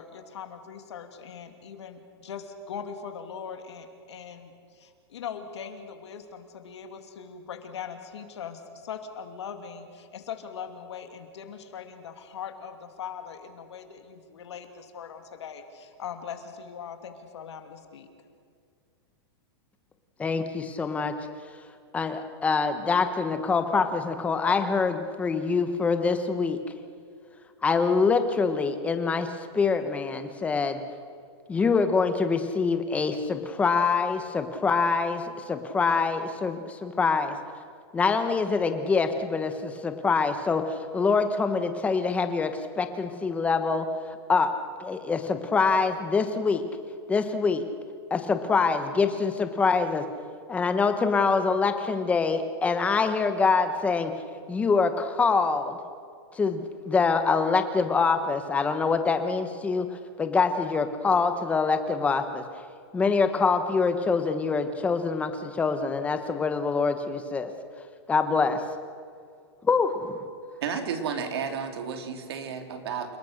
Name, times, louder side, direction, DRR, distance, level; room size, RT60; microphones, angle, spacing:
voice 1, 0.0-18.1, left 7 dB, 85° left, 6 dB, 2.8 m, -40 dB
voice 2, 20.2-21.1 21.9-26.6 27.6-30.8 31.5-35.2 35.5-37.4 37.9-43.9 44.3-44.5 44.8-46.6 47.1-47.6 48.1-50.0 50.5-54.1 54.5-55.8 56.3-59.9 60.2-62.4 62.9-67.5 68.1-68.6 69.7-70.2, left 4 dB, 10° left, 8 dB, 1.1 m, -25 dB
voice 3, 70.6-73.2, right 6 dB, 65° right, 6 dB, 2.8 m, -32 dB
28.5 x 19.0 x 6.5 m, 2.2 s
supercardioid pair, 165°, 14 cm